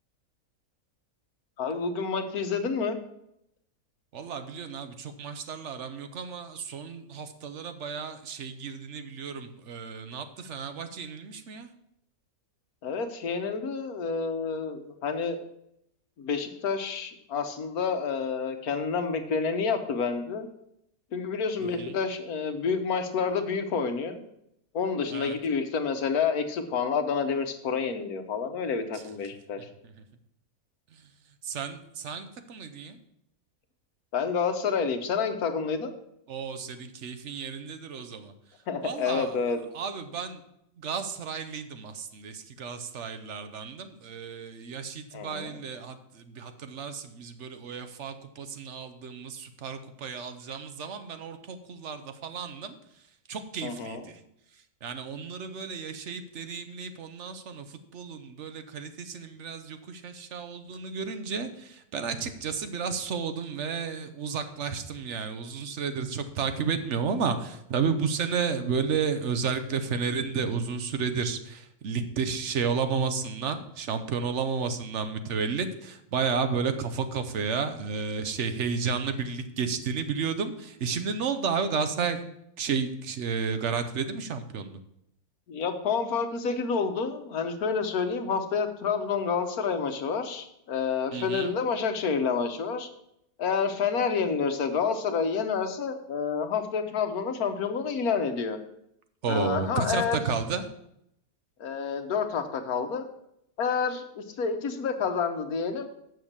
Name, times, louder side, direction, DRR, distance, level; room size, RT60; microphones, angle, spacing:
voice 1, 1.6-3.0 12.8-15.4 16.2-20.5 21.1-24.2 24.7-29.6 34.1-35.9 38.7-39.6 45.1-45.6 53.6-54.0 85.5-92.9 93.4-98.6 99.2-100.2 101.6-103.1 103.6-105.9, left 5 dB, 75° left, 7 dB, 1.5 m, -29 dB
voice 2, 4.1-11.7 21.8-21.9 25.1-25.3 31.4-33.0 36.3-38.3 38.8-39.3 39.7-40.4 40.8-52.8 53.3-54.1 54.8-57.7 57.9-82.2 82.6-84.8 91.1-91.5 99.2-100.6, right 5 dB, 55° right, 8 dB, 1.1 m, -32 dB
6.7 x 6.4 x 7.2 m, 0.77 s
omnidirectional pair, 1.6 m